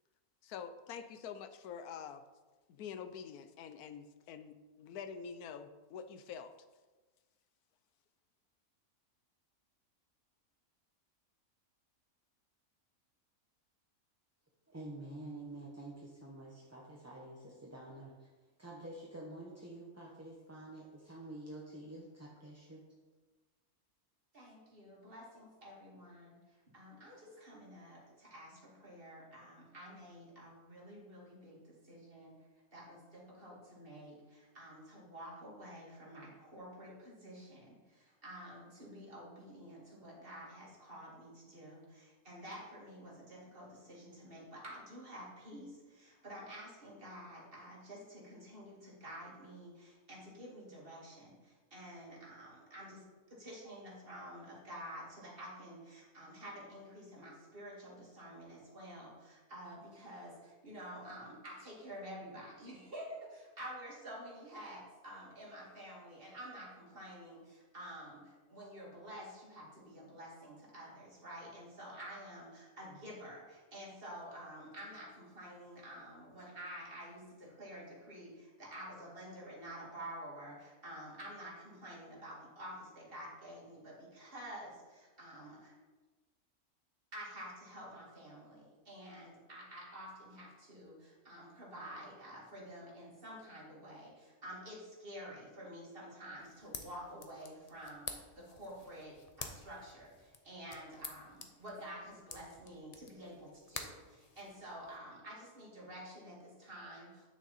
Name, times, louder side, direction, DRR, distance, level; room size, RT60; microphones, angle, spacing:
voice 1, 0.4-2.2 2.7-6.5, left 7 dB, 85° left, 11 dB, 1.1 m, -46 dB
voice 2, 14.7-18.3 18.6-22.9, right 1 dB, 15° right, -3 dB, 0.8 m, -48 dB
voice 3, 24.3-26.4 26.7-32.3 32.7-85.7 87.1-107.3, equal, 40° right, -4 dB, 2.4 m, -50 dB
sound 1, 96.4-105.0, left 4 dB, 35° left, 0.6 m, -50 dB
9.8 x 6.5 x 4.1 m, 1.3 s
omnidirectional pair, 1.5 m